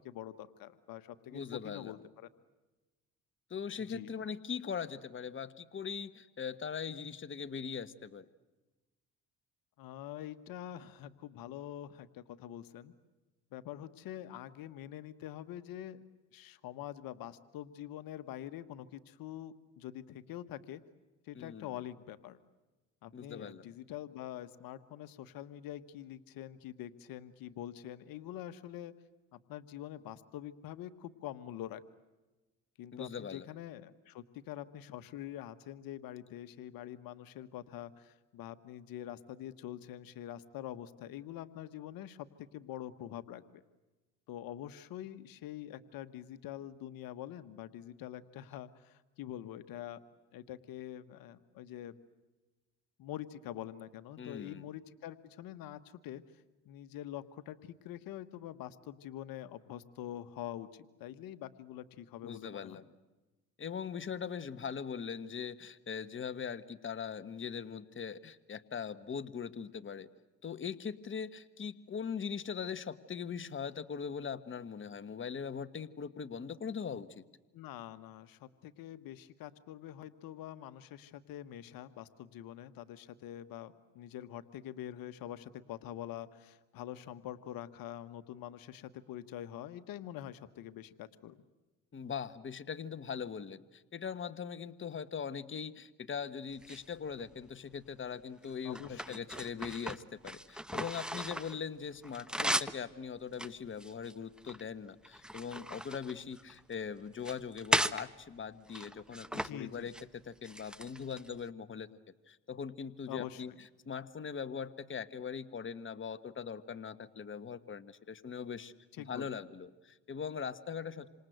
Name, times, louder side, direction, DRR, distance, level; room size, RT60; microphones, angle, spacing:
voice 1, 0.0-2.3 3.9-4.1 9.8-12.9 13.5-16.0 16.3-20.8 21.2-22.4 23.0-28.9 29.3-31.8 32.8-43.6 44.3-50.0 50.3-52.0 53.0-62.8 77.5-91.4 98.6-99.2 109.3-109.9 113.1-113.6 118.9-119.5, left 12 dB, 75° left, 12 dB, 1.4 m, -45 dB
voice 2, 1.3-2.0 3.5-8.2 21.3-21.7 23.1-23.6 32.9-33.5 54.2-54.7 62.2-62.8 63.6-70.1 70.4-77.2 91.9-112.0 112.3-113.5 113.8-118.7 119.1-121.1, left 6 dB, 35° left, 11 dB, 1.5 m, -41 dB
sound 1, 96.5-97.5 98.1-101.6 101.9-102.8 103.3-104.6 105.0-106.7 107.1-108.0 108.7-109.5 109.8-110.0 110.4-111.4, equal, ahead, 1.2 m, -37 dB
28.0 x 26.5 x 8.0 m, 1.1 s
supercardioid pair, 80°, 35 cm